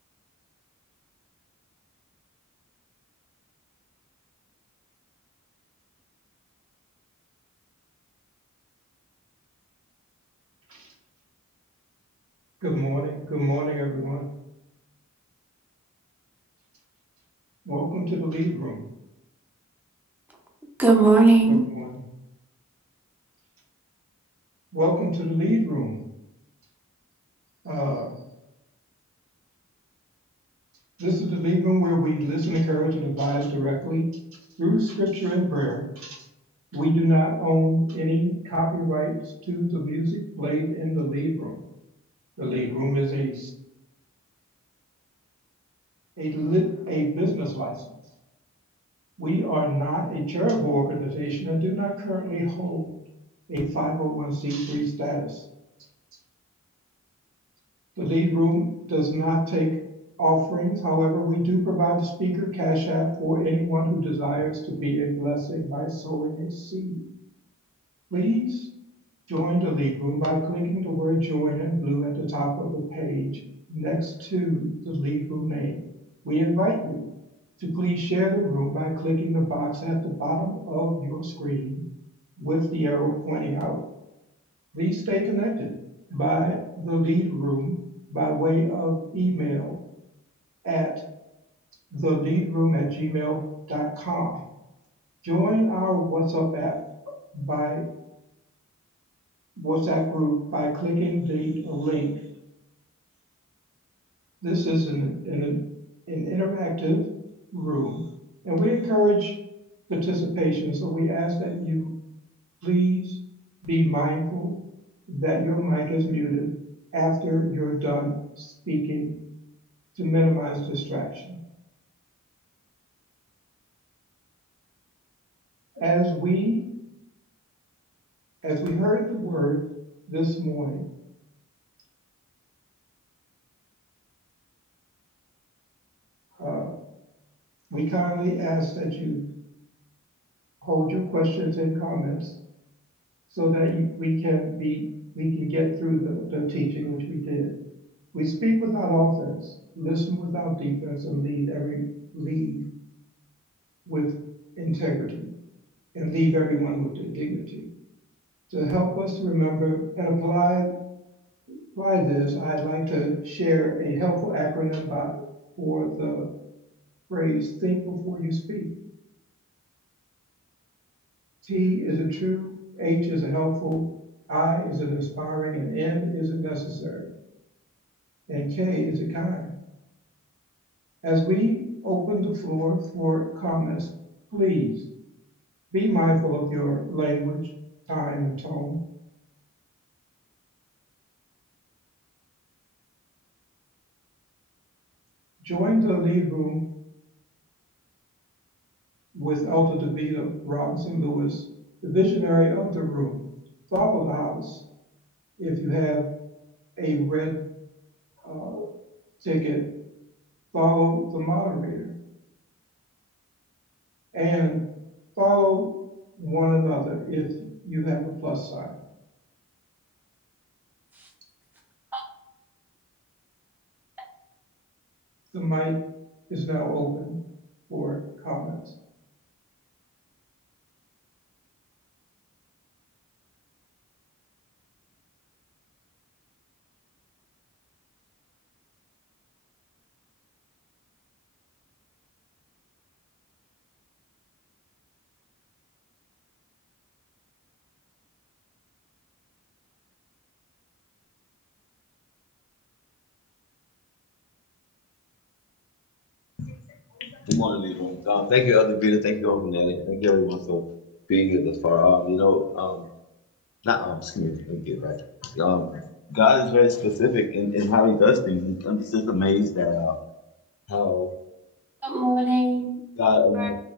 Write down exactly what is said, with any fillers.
Good morning. Good morning, everyone. Welcome to the lead room. Good morning. Good morning. Welcome to the lead room. Uh, this is the lead room where we listen, encourage, and advise directly through scripture and prayer. We do not own any copyrights to the music played in the lead room. The lead room is a, a, a business license. We are not a charitable organization and do not currently hold a five oh one c three status. The lead room does not take offerings. However, we do provide the speaker cash app for anyone who desires to be a blessing by sowing a seed. Please join the lead room by clicking the word join in blue at the top of the page next to the lead room name. We invite you to please share the room by clicking the box at the bottom of your screen with the arrow pointing out. Please stay connected by the lead room by way of email at the lead room at gmail dot com. Join our WhatsApp app by WhatsApp group by clicking the link. This is an, an, an interactive room, and we encourage participation, so we ask that you please be mindful that your mic is muted after you're done speaking to minimize distraction. As we, as we heard the word this morning, uh, we kindly ask that you hold your questions and comments so that you, we can be we can get through the, the teaching which we did. We speak without offense, listen without defense, and lead every lead with integrity, and leave everyone with dignity. To help us to remember and apply, apply this, I'd like to share a helpful acronym by, for the phrase, think before you speak. T is a true, H is a helpful, I is an inspiring, and N is a necessary, and K is a kind. As we open the floor for comments, please be mindful of your language, time, and tone. Join the lead room with Elder DeVita Robinson Lewis, the visionary of the room. Follow the house. If you have a red uh, ticket, follow the moderator and follow one another if you have a plus sign. The mic is now open for comments. Good morning, lead room. Um, thank you, Elder DeVita. Thank you, Uncle Nelly. Thank you, everyone, for being here thus far. Um, you know, um, not um, excuse me, let me get it right. Um, God is very specific in, in how He does things. I'm just amazed at uh, how. Good morning. God. Uh,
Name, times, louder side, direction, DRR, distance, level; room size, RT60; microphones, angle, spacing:
voice 1, 12.6-14.3 17.6-18.8 21.5-22.0 24.7-26.0 27.6-28.1 31.0-34.1 34.6-36.2 36.7-39.2 39.5-41.6 42.4-43.5 46.2-47.9 49.2-53.0 53.5-55.4 58.0-59.8 60.2-67.0 68.1-68.7 69.3-73.4 73.7-75.8 76.2-77.1 77.6-81.8 82.4-83.8 84.7-85.7 86.1-87.8 88.1-89.8 90.6-90.9 91.9-93.4 93.7-94.3 95.2-96.8 97.1-97.8 99.6-102.1 104.4-105.6 106.1-107.1 107.5-108.1 108.4-109.4 109.9-111.9 112.6-113.2 113.6-114.6 115.1-116.5 116.9-119.2 120.0-121.4 125.8-126.6 128.4-129.7 130.1-130.8 136.4-136.7 137.7-139.3 140.6-142.3 143.3-144.9 145.1-147.6 148.1-151.9 152.1-152.7 153.9-154.1 154.6-155.3 155.9-157.7 158.5-160.7 161.5-165.2 165.6-166.3 167.1-168.7 171.5-173.8 174.3-177.1 178.3-179.5 181.0-183.9 184.3-184.8 185.7-187.4 187.9-188.8 195.4-196.6 199.1-201.4 201.8-203.2 203.7-204.6 205.4-206.1 206.8-207.4 208.2-208.7 209.2-209.6 210.5-211.9 214.1-214.6 215.2-215.7 216.2-218.8 225.3-225.8 226.3-227.2 227.7-228.6, equal, 75° right, -2 dB, 1.3 m, -25 dB
voice 2, 20.8-21.6 221.9-222.0 271.8-272.8 273.4-273.5, right 2 dB, 10° right, 0 dB, 0.6 m, -19 dB
voice 3, 257.0-260.6 261.1-262.9 263.6-265.0 265.2-265.8 266.1-270.0 270.7-271.1 273.0-273.5, left 4 dB, 80° left, 8 dB, 0.5 m, -22 dB
3.5 x 3.4 x 3.1 m, 0.89 s
head